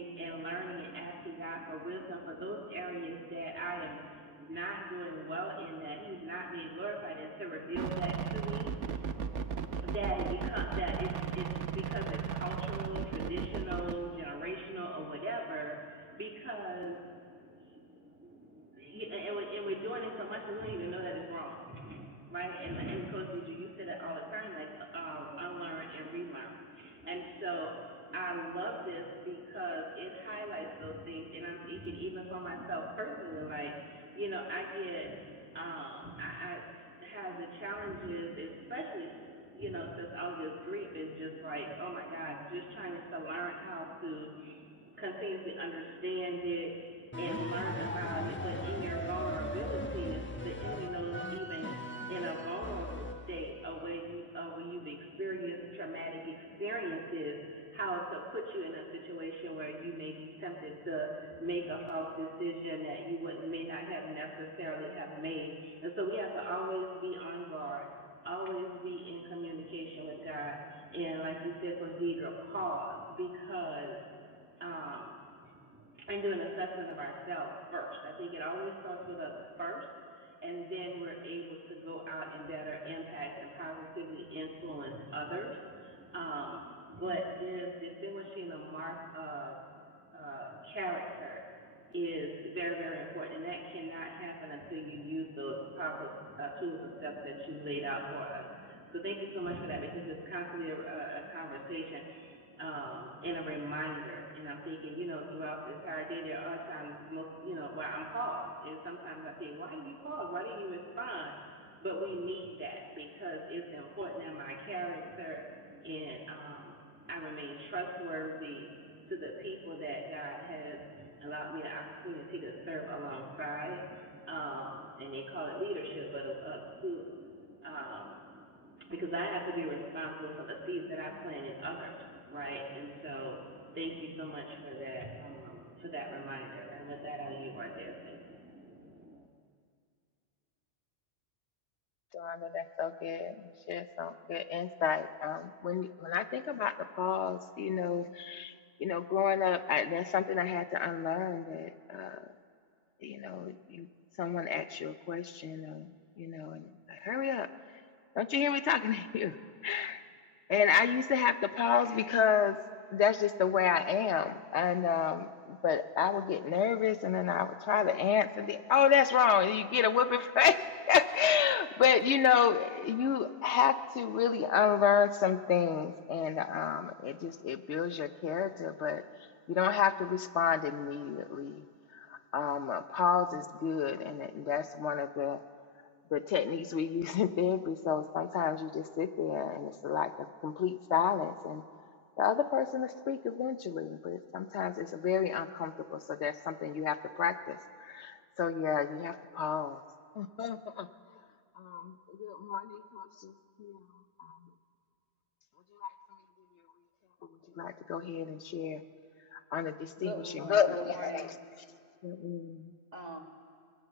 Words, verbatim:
and learning and asking God for wisdom for those areas that I am not doing well in, that He's not being glorified in, to reveal that to me. That it become, that it's, it's because it's cultural, traditional, generational, or whatever. Because and we're, and we're doing it so much we don't even know that it's wrong, right? And, and Coach Deidre, you say that all the time, like um, unlearn and relearn. And so I love this because it highlights those things, and I'm thinking even for myself personally, like, you know, I get, um, I, I have the challenges, especially, you know, since all this grief is just like, oh my God, just trying to learn how to continuously understand it and learn about it. But in your vulnerability, the enemy knows even in a vulnerable state of where, you, of where you've experienced traumatic experiences, how to put you in a situation where you may be tempted to make a false decision that you would, may not have necessarily have made. And so we have to always be on guard, always be in communication with God. And like you said, for Deidre, pause, because um, and do an assessment of ourselves first. I think it always starts with us first, and then we're able to go out and better impact and positively influence others. Um, But this distinguishing the mark of uh, character is very, very important, and that cannot happen until you use those proper uh, tools and steps that you laid out for us. So thank you so much for that, because it's constantly a, a conversation um, and a reminder. And I'm thinking, you know, throughout this entire day, there are times, most, you know, where I'm paused, and sometimes I think, why did you pause? Why didn't you respond? But we need that because it's important in my character, and um, I remain trustworthy to the people that God has allowed me the opportunity to serve alongside, um, and they call it leadership, but it's up to, um, because I have to be responsible for the seeds that I plant in others, right? And so, thank you so much for that, um, for that reminder. And with that, I'll leave right there. Thank you. Rhonda, that's so good. Share some good insight. Um, when when I think about the pause, you know, you know, growing up, I, that's something I had to unlearn. That uh, you know, you, someone asks you a question, or you know, and like, hurry up! Don't you hear me talking to you? And I used to have to pause because that's just the way I am. And um, but I would get nervous, and then I would try to answer. The, oh, that's wrong. And you get a whooping face. But, you know, you have to really unlearn some things, and um, it just, it builds your character, but you don't have to respond immediately. Um, a pause is good, and it, that's one of the, the techniques we use in therapy. So sometimes you just sit there, and it's like a complete silence, and the other person will speak eventually, but sometimes it's very uncomfortable, so that's something you have to practice. So, yeah, you have to pause. Um, good morning, Coach. Um, would you like for me to give you a recap, or would you like to go ahead and share on the distinguishing? Good morning. Mm-hmm. Um,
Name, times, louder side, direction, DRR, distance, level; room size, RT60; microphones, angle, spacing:
voice 1, 0.0-139.3, right 1 dB, 10° right, -2 dB, 2.0 m, -40 dB
sound 1, 7.7-14.0, right 7 dB, 90° right, 1.3 m, -36 dB
sound 2, 47.1-53.6, left 1 dB, 10° left, 1.0 m, -39 dB
voice 2, 142.1-143.4 143.7-148.5 148.8-152.3 153.0-153.9 154.2-155.9 156.2-157.5 158.1-159.3 159.6-160.0 160.5-162.6 162.9-179.1 179.5-181.6 181.9-185.4 186.1-191.6 192.2-199.8 200.2-200.9 201.6-203.3 203.6-203.8 204.2-204.4 205.8-205.9 207.6-208.8 209.3-211.3 212.0-212.7, left 8 dB, 70° left, 12 dB, 1.0 m, -30 dB
voice 3, 210.0-211.3 212.9-213.2, right 2 dB, 35° right, 3 dB, 1.7 m, -40 dB
23.0 x 20.0 x 6.9 m, 2.3 s
omnidirectional pair, 1.2 m